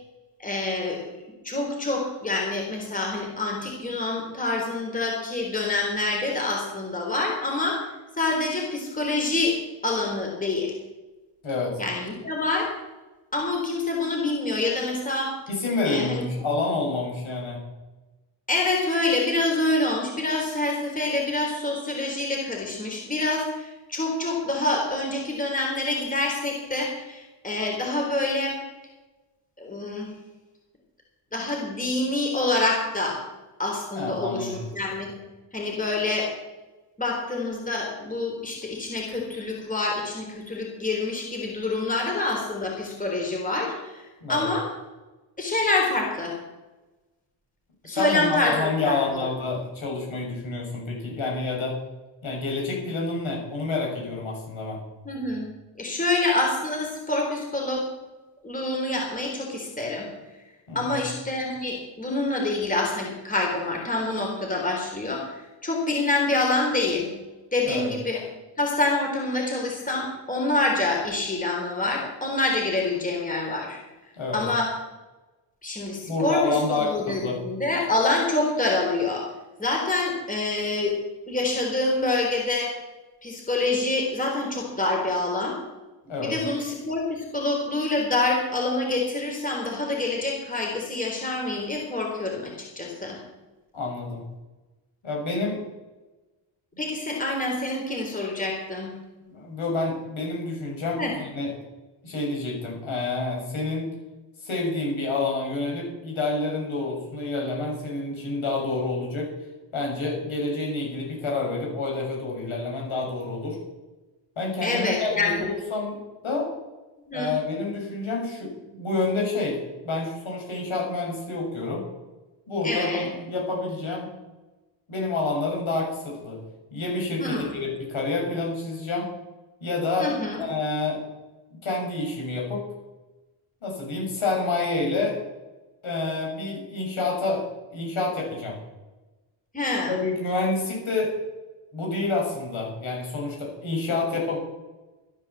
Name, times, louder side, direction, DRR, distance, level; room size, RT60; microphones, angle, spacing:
voice 1, 0.4-1.0 1.4-7.8 8.2-9.6 9.8-10.7 11.8-12.7 13.3-15.3 15.8-16.2 18.5-28.6 29.6-30.1 31.3-33.2 33.6-35.1 35.5-36.3 37.0-44.0 44.3-44.6 45.4-46.3 47.8-49.3 55.1-55.5 55.8-57.8 58.4-60.1 60.7-67.1 67.5-68.2 68.6-73.8 74.3-74.7 75.6-79.2 79.6-80.9 81.3-82.7 83.2-85.6 86.2-93.2 96.8-98.9 101.0-101.1 114.6-115.5 117.1-117.3 122.6-123.1 127.2-127.5 130.0-130.4 139.5-139.9, left 2 dB, 15° left, -1 dB, 3.8 m, -26 dB
voice 2, 11.4-11.8 15.5-17.6 34.0-34.6 44.2-44.5 47.8-51.8 52.2-54.8 60.7-61.0 67.7-67.9 74.2-74.4 76.1-77.4 86.1-86.3 93.7-94.2 95.0-95.6 99.3-101.5 102.0-103.9 104.4-109.3 109.7-113.6 114.4-116.0 116.2-116.5 117.1-119.6 119.8-121.8 122.5-124.1 124.9-126.4 126.7-129.1 129.6-130.1 130.4-131.0 131.5-132.6 133.6-135.2 135.8-137.5 137.7-138.6 139.9-141.1 141.7-144.4, left 3 dB, 70° left, -1 dB, 6.9 m, -28 dB
13.5 x 10.5 x 7.4 m, 1.1 s
wide cardioid pair, 120°, 49 cm